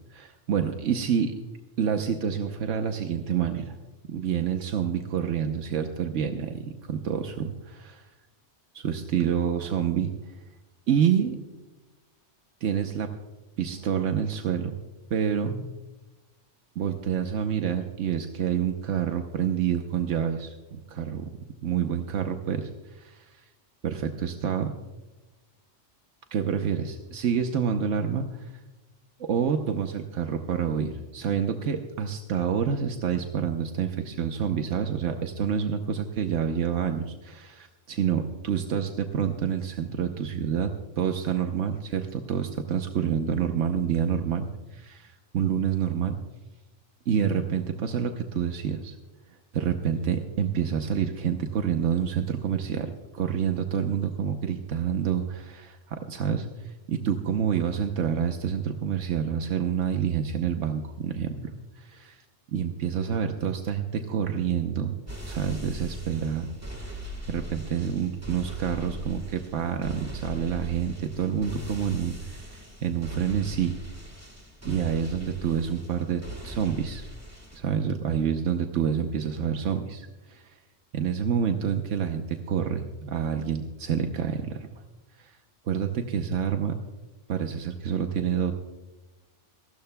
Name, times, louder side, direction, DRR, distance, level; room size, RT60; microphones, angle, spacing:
voice 1, 0.1-1.4 1.8-3.7 4.1-8.0 8.7-10.1 10.9-11.4 12.6-13.1 13.6-14.8 15.1-15.6 16.8-21.3 21.6-23.4 23.8-24.7 26.3-28.5 29.2-46.2 47.1-49.0 49.5-62.2 62.5-65.0 65.3-66.5 66.8-66.9 67.3-73.8 74.6-77.0 77.5-80.6 80.9-84.7 85.2-85.3 85.7-86.8 87.3-88.5, right 8 dB, 85° right, 5 dB, 1.2 m, -28 dB
sound 1, 65.1-77.6, equal, 15° right, 1.4 m, -40 dB
27.0 x 12.5 x 2.2 m, 1.1 s
omnidirectional pair, 1.3 m